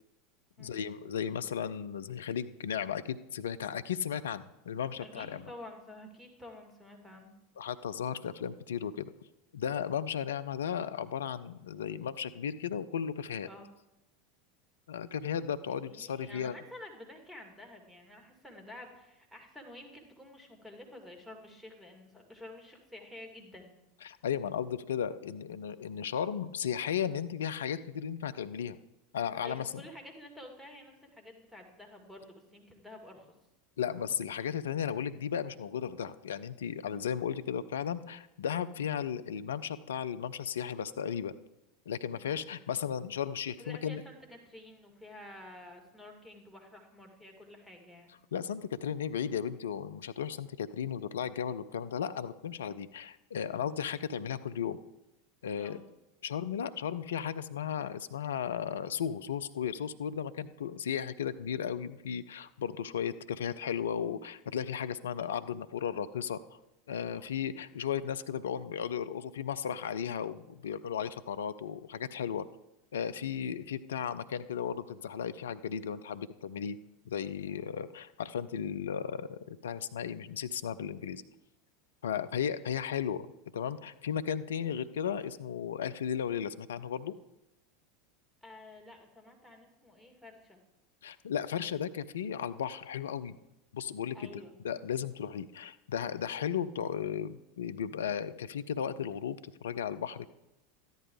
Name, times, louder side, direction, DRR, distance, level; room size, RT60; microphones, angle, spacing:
voice 1, 0.6-5.4 7.6-9.1 9.5-13.5 14.9-16.6 24.0-28.8 29.1-29.8 33.8-41.3 41.9-44.0 48.3-54.8 55.4-55.8 56.2-66.4 66.9-72.5 72.9-76.8 77.1-81.2 82.0-83.3 83.5-87.1 91.0-93.4 93.7-100.3, left 8 dB, 75° left, 11 dB, 0.5 m, -35 dB
voice 2, 5.0-7.3 13.5-13.7 15.8-23.7 29.4-33.3 42.1-42.3 43.6-48.1 55.6-55.8 67.1-67.3 73.1-73.3 77.5-77.6 88.4-90.6 94.1-94.6, left 1 dB, ahead, 3 dB, 2.6 m, -50 dB
13.0 x 10.5 x 4.9 m, 0.91 s
figure-of-eight pair, 80°, 0 cm